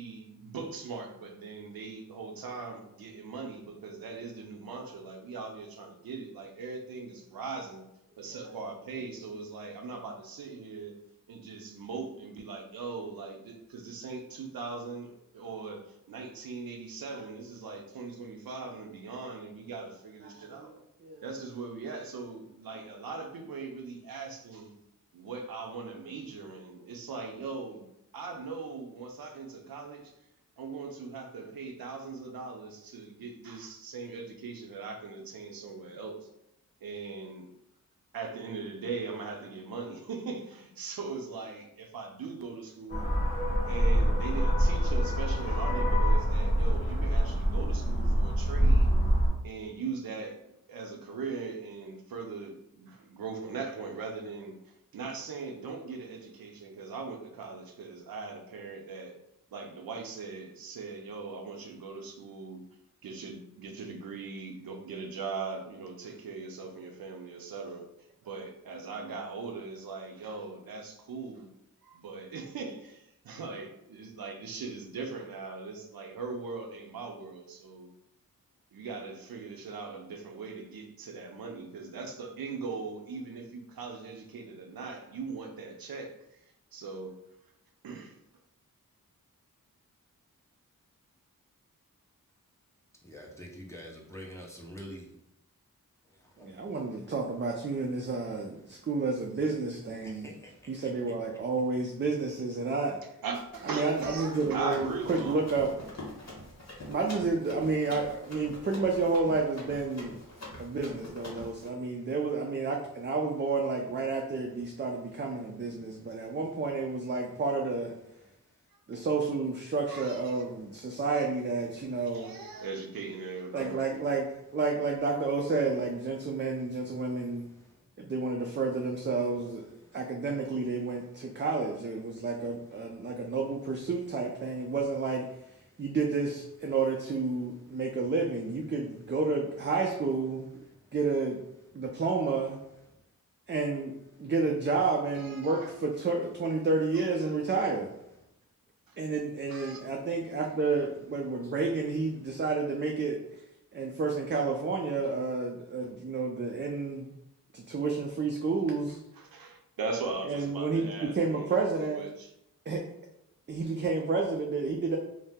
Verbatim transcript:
be book smart, but then they whole time getting money because that is the new mantra. Like we out here trying to get it. Like everything is rising except for our pay. So it's like I'm not about to sit here and just mope and be like, yo, like, because this ain't two thousand or nineteen eighty-seven. This is like twenty twenty-five and beyond, and we got to figure this shit out. Yeah. That's just where we at. So like a lot of people ain't really asking what I want to major in. It's like, yo, I know once I enter college, I'm going to have to pay thousands of dollars to get this same education that I can attain somewhere else. And at the end of the day, I'm gonna have to get money. So it's like, if I do go to school and they didn't teach us, especially in our neighborhoods, that yo, you can actually go to school for a trade and use that as a career and further grow from that point, rather than not saying don't get an education, because I went to college because I had a parent that, like the white said, said, yo, I want you to go to school, get your get your degree, go get a job, you know, take care of yourself and your family, et cetera. But as I got older, it's like, yo, that's cool, but like it's like this shit is different now. It's like her world ain't my world, so you gotta figure this shit out a different way to get to that money, because that's the end goal. Even if you college educated or not, you want that check. So yeah, I think you guys are bringing out some really. Yeah, I wanted to talk about you in this uh, school as a business thing. You said they were like always businesses, and I, I, I mean, I, I just did a very quick look up. I just, did, I mean, I, I mean, pretty much your whole life has been a business, though. though. So, I mean, there was, I mean, I, and I was born like right after we started becoming a business. But at one point, it was like part of the the social structure of society that, you know, educating like like like like like Doctor O said, like gentlemen, gentlewomen, if they wanted to further themselves academically, they went to college. It was like a, a like a noble pursuit type thing. It wasn't like you did this in order to make a living. You could go to high school, get a diploma, and get a job and work for twenty, thirty years and retire. And it, and I think after with Reagan, he decided to make it, and first in California, uh, uh, you know, the end to tuition-free schools. That's what I was. And when he became a president, he became president. He did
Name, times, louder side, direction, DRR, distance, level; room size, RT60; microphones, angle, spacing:
voice 1, 0.0-7.8 8.2-10.9 11.3-20.7 21.2-24.7 25.1-27.9 28.1-30.1 30.6-36.3 36.8-37.5 38.1-43.2 43.6-48.9 49.4-50.4 50.7-54.6 54.9-59.1 59.5-62.6 63.0-67.8 68.2-71.5 71.8-77.9 78.7-86.4 86.7-87.1 87.8-88.2 103.2-105.4 119.9-120.5 121.8-123.8 145.1-145.7 146.9-147.0 148.9-149.0 149.5-149.8 159.2-161.5 161.9-162.3, right 4 dB, 85° right, 2 dB, 0.6 m, -40 dB
voice 2, 20.2-20.7 21.0-21.2 96.4-100.3 100.7-103.0 103.6-105.7 106.8-110.2 110.6-117.9 118.9-122.3 123.5-124.3 124.5-127.5 128.0-129.7 129.9-135.3 135.8-140.6 140.9-141.4 141.7-142.6 143.5-143.9 144.2-147.9 149.0-153.4 153.7-157.1 157.5-159.0 160.3-162.0 162.7-162.8 163.5-165.0, right 4 dB, 35° right, 1 dB, 0.4 m, -30 dB
sound 1, 42.9-49.3, equal, 25° left, 1.1 m, -25 dB
voice 3, 93.0-95.1 96.1-97.1 98.6-98.9 100.0-101.5 102.6-102.7 106.1-106.5 110.3-110.5 111.3-112.1 115.8-116.4 118.2-118.4 120.9-121.0 121.7-121.9 122.2-122.6 123.8-124.1 126.3-126.4 127.0-127.9 129.8-130.0 131.3-131.4 132.1-132.3 132.7-133.2 135.7-135.8 137.7-137.8 140.8-140.9 144.2-144.3 151.4-151.5, equal, 10° left, -2 dB, 0.7 m, -51 dB
Run, 103.3-111.7, left 1 dB, 50° left, 1.1 m, -45 dB
2.6 x 2.0 x 3.5 m, 0.81 s
cardioid pair, 50°, 34 cm